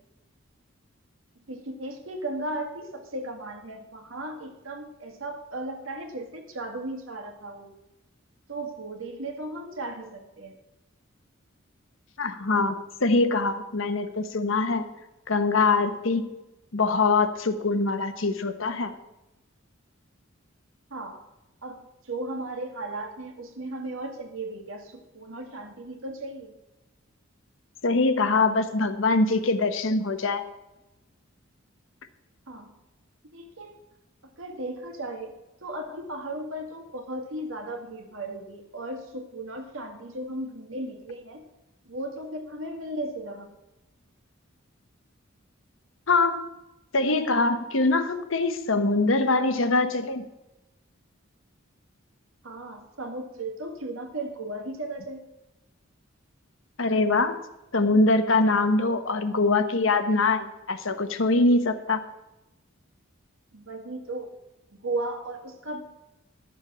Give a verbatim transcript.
ऋषिकेश की गंगा आरती सबसे कमाल है। वहां एकदम ऐसा अ, लगता है जैसे जादू ही छा रखा हो। तो वो देखने तो हम जा ही सकते हैं। हाँ, सही कहा। मैंने तो सुना है गंगा आरती बहुत सुकून वाला चीज होता है। हाँ, अब जो हमारे हालात हैं उसमें हमें और चाहिए भी क्या, सुकून और शांति ही तो चाहिए। सही कहा, बस भगवान जी के दर्शन हो जाए। हाँ, लेकिन अगर देखा जाए तो अभी पहाड़ों पर तो बहुत ही ज्यादा भीड़ भाड़ होगी, और सुकून और शांति जो हम ढूंढने निकले हैं वो तो फिर हमें मिलने से रहा। हाँ, सही कहा। क्यों ना हम कहीं समुंदर वाली जगह चले। हाँ, समुद्र तो क्यों ना फिर गोवा ही चला जाए। अरे वाह, समुंदर का नाम लो और गोवा की याद ना आए, ऐसा कुछ हो ही नहीं सकता। वही तो, गोवा और उसका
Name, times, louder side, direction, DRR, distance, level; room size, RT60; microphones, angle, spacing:
voice 1, 1.5-7.7 8.5-10.5 20.9-21.2 21.6-21.8 22.1-26.5 32.5-32.7 33.3-33.8 34.4-41.4 41.9-43.5 52.4-55.2 63.5-64.3 64.8-65.8, right 2 dB, 80° right, 4 dB, 2.0 m, -36 dB
voice 2, 12.2-14.9 15.3-16.3 16.7-18.9 27.8-30.4 46.1-46.5 46.9-50.2 56.8-57.4 57.7-62.0, left 3 dB, 70° left, 9 dB, 1.0 m, -23 dB
12.0 x 7.2 x 6.1 m, 0.96 s
head